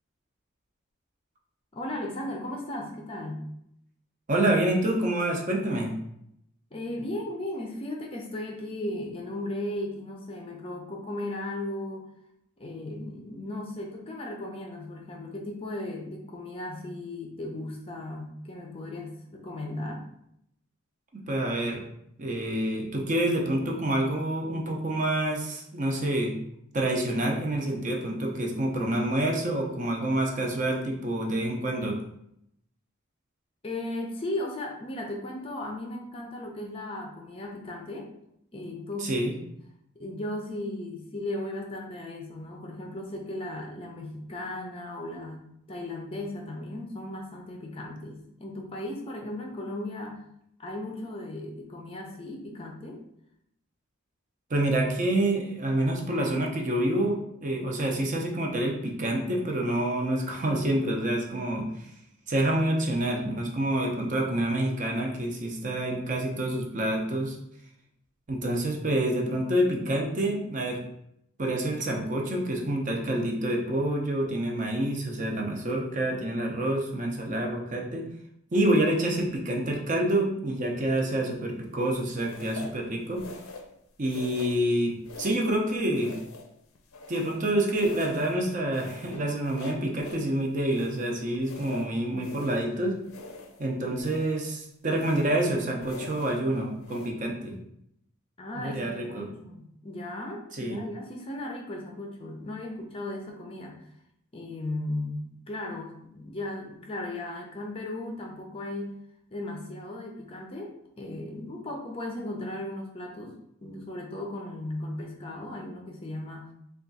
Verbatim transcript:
Hola Alexander, ¿cómo estás? ¿Qué tal? Hola, bien, ¿y tú? ¿Cómo vas? Cuéntame. Eh, bien, bien. es- Fíjate que estoy aquí en un break y no sé, me provocó comer algo. eh, no sé, ¿tú qué me recomiendas, por ejemplo? ¿Qué tipo de, de comida así te gusta que me podrías recomendar? Pues a ver, eh, ¿tú quieres de pronto como algo un poco más, no sé, tradicional en el sentido de pronto que es como para un almuerzo o como algo más casual, tipo de vez en cuando? Eh, sí, o sea, mira, te cuento, a mí me encanta lo que es la comida picante, eh, entonces Sí, yo sí, sí le voy bastante a eso, ¿no? Por ejemplo, sé que la, la mexicana o la tailandesa también son bastante picantes. En tu país, por ejemplo, en Colombia, ¿hay mucho de, de comida así, picante? pues mira que al menos por la zona que yo vivo, eh, o sea, sí se hace como tal el picante, pero no, no es como siempre, o sea, es como, se deja muy opcional, no es como de pronto la comida mexicana que sí está en casi todos sus platos. Entonces, pues de pronto de picante, a ver, podría ser el sancocho, que es como tal caldito de pollo, tiene el maíz, o sea, la mazorca, tiene el arroz, una ensalada, aguacate. Y voy a le echar el picante al caldo y ya queda, o sea, súper picoso, o sea, queda súper rico. Y sí, yo creo que, que de pronto es que la verdad nuestra gastronomía en picante sí es muy débil, o sea, sí es como muy, muy por laditos. Entonces, te recomendaría eso, el sancocho ayuno con picante. Ah, el Sería rico. sancocho. Ya, ya, Sí. ya, sí suena rico el sancocho. No había escuchado de esa comida. Em, claro, ya, claro, ya acá en Perú tampoco hay demasiado de picante. Eh, un poco puedes encontrar algunos platos, sobre todo con, con pescado. Hay uno que se llama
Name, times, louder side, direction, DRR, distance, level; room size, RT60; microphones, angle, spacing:
voice 1, 1.7-3.5 6.7-12.1 12.6-20.0 33.6-38.1 38.5-39.3 40.0-50.2 50.6-53.0 98.4-103.8 104.3-108.9 109.3-116.5, left 1 dB, 25° left, 1 dB, 0.5 m, -36 dB
voice 2, 4.3-5.9 21.1-21.8 22.2-26.4 26.7-32.0 39.0-39.3 54.5-57.2 57.4-61.9 62.3-67.4 68.3-70.8 71.4-78.1 78.5-83.2 84.0-86.1 87.1-93.0 93.6-97.6 98.5-99.3 100.5-100.8, right 1 dB, 35° right, 0 dB, 0.6 m, -27 dB
sound 1, 81.0-81.3 82.2-82.8 83.1-83.8 84.0-84.7 85.0-85.6 85.9-87.5 87.7-88.4 88.7-90.3 90.7-92.7 93.0-93.7 94.0-94.5 94.9-95.5 95.8-96.4 96.8-97.1, left 3 dB, 85° left, 0.5 m, -44 dB
3.4 x 2.3 x 3.9 m, 0.76 s
head